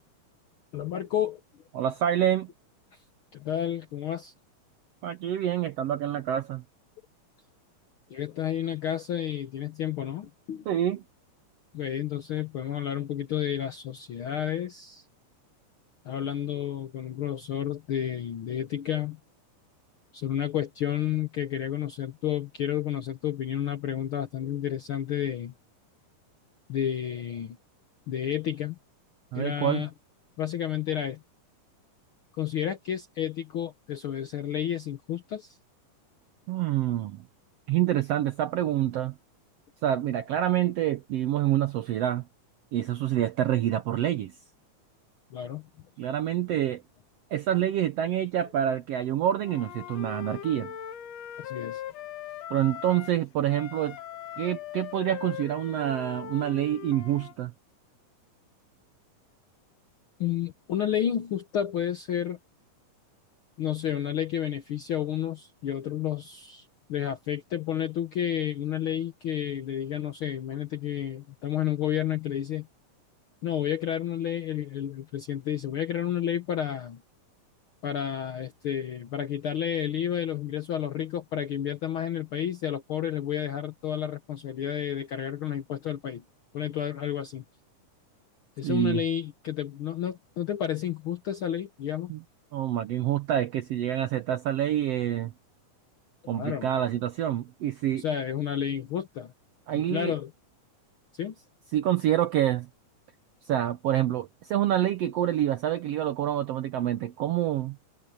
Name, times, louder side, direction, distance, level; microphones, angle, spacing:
voice 1, 0.7-1.4 3.3-4.3 8.1-10.7 11.7-15.0 16.0-19.2 20.1-25.5 26.7-27.6 28.1-28.8 29.3-29.9 30.4-31.2 32.3-35.6 45.3-45.7 51.4-51.8 60.2-62.4 63.6-72.7 73.4-77.0 77.8-86.2 86.5-87.4 88.6-92.1 96.3-96.7 97.9-99.3 99.8-100.3 101.1-101.3 107.3-107.4, left 10 dB, 80° left, 1.1 m, -31 dB
voice 2, 1.7-2.5 5.0-6.6 10.7-11.0 29.3-29.8 36.5-37.2 37.7-39.1 39.8-42.2 42.7-44.3 46.0-46.8 47.3-50.7 52.5-54.0 54.4-57.5 88.6-89.0 92.1-92.2 92.5-95.3 96.3-98.0 99.7-100.1 101.7-102.7 103.4-107.8, right 11 dB, 80° right, 1.4 m, -27 dB
Wind instrument woodwind instrument, 49.4-53.2 53.5-57.3, left 10 dB, 65° left, 1.9 m, -40 dB
omnidirectional pair, 3.8 m